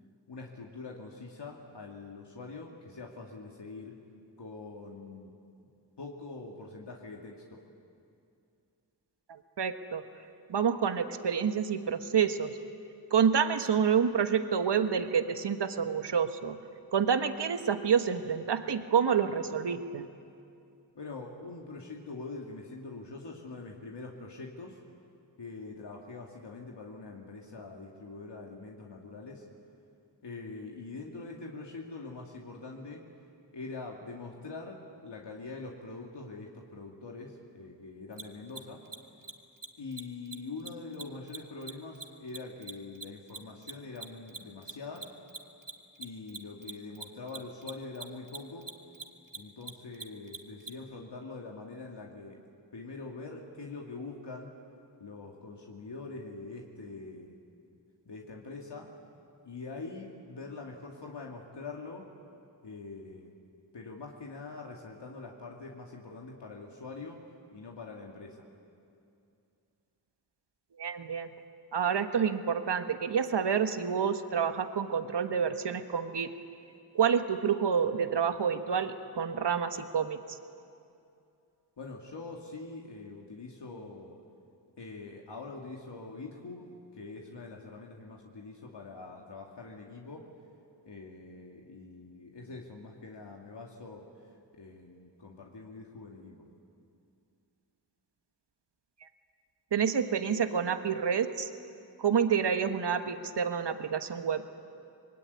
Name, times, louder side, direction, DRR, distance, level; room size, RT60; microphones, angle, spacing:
voice 1, 0.3-4.0 4.4-5.3 6.0-7.6 20.9-24.8 25.4-29.5 30.2-33.0 33.5-38.8 39.8-45.1 46.0-48.7 49.3-52.4 52.7-54.5 55.0-57.3 58.1-58.9 59.4-62.1 62.6-63.3 63.7-67.2 67.5-68.5 81.8-84.2 84.8-90.3 90.8-94.1 94.5-96.5, left 3 dB, 75° left, -1 dB, 2.4 m, -44 dB
voice 2, 9.3-10.0 10.5-12.6 13.1-16.6 16.9-20.1 70.8-71.3 71.7-76.3 76.9-80.4 99.0-99.1 99.7-101.5 102.0-104.4, right 7 dB, 70° right, 8 dB, 1.4 m, -28 dB
Mechanisms, 38.1-38.2 38.5-38.6 38.9-39.0 39.2-39.3 39.6-39.7 39.9-40.0 40.3-40.4 40.7-43.4 43.6-50.7, right 5 dB, 50° right, 1.8 m, -41 dB
26.0 x 21.0 x 9.7 m, 2.6 s
wide cardioid pair, 70°, 43 cm